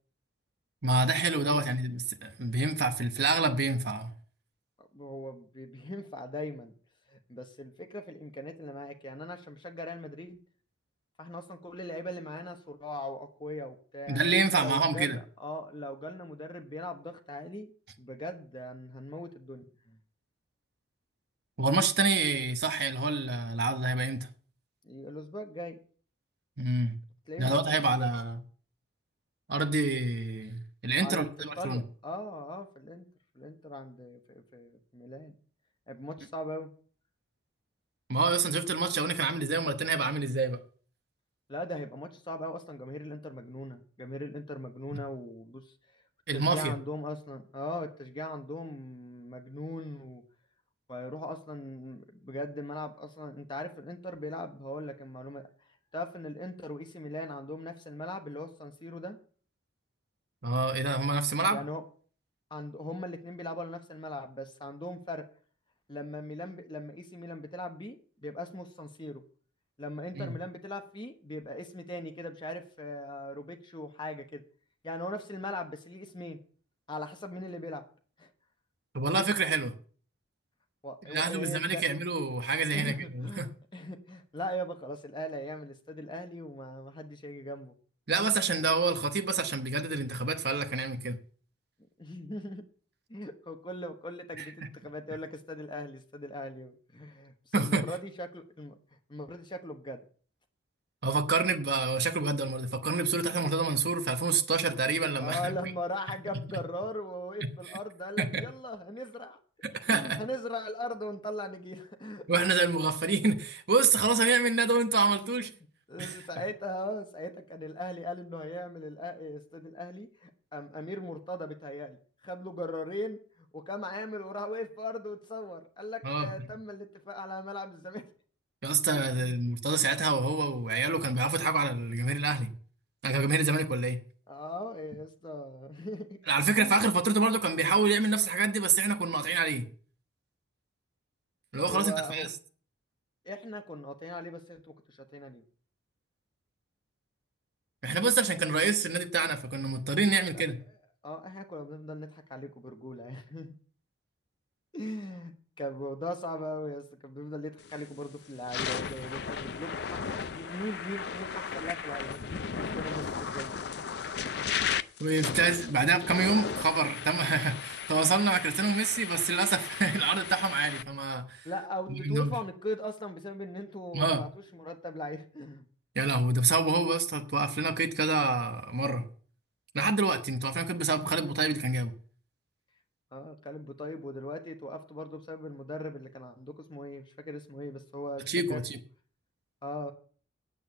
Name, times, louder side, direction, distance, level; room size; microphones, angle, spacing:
voice 1, 0.8-4.1 14.1-15.2 21.6-24.3 26.6-27.0 27.4-28.4 29.5-31.8 38.1-40.6 44.9-45.0 46.3-46.7 60.4-61.6 70.2-70.3 78.9-79.7 81.1-83.5 88.1-91.2 94.4-94.5 97.5-97.8 101.0-105.5 108.2-108.4 109.7-110.2 112.3-115.5 116.0-116.1 126.0-126.3 128.6-132.5 133.0-134.0 136.3-139.6 141.5-142.3 147.8-150.6 165.0-171.4 171.9-172.3 173.9-174.2 175.9-179.0 179.7-181.9 188.3-188.8, right 3 dB, 55° right, 1.0 m, -27 dB
voice 2, 1.3-1.7 4.8-6.7 7.1-10.4 11.2-17.7 18.0-20.0 24.8-25.8 27.3-28.1 31.0-33.0 33.3-35.4 35.9-36.7 41.5-45.6 46.3-50.2 50.9-55.4 55.9-59.2 61.5-61.8 62.5-65.3 65.9-69.2 69.8-74.4 74.8-76.4 76.9-77.8 78.2-78.3 80.8-81.8 82.7-87.7 88.2-88.5 92.0-92.6 93.1-98.8 99.1-100.0 105.2-109.4 109.9-112.3 115.2-115.5 115.9-128.0 129.2-129.4 134.3-136.2 136.6-136.8 141.7-142.3 143.2-145.4 150.2-150.5 151.0-153.5 154.7-164.3 171.4-175.6 180.5-181.3 183.1-188.6 189.6-189.9, left 1 dB, 25° left, 1.1 m, -40 dB
sound 1, 157.6-157.9 158.4-170.8, left 7 dB, 55° left, 0.4 m, -35 dB
9.0 x 8.2 x 7.1 m
head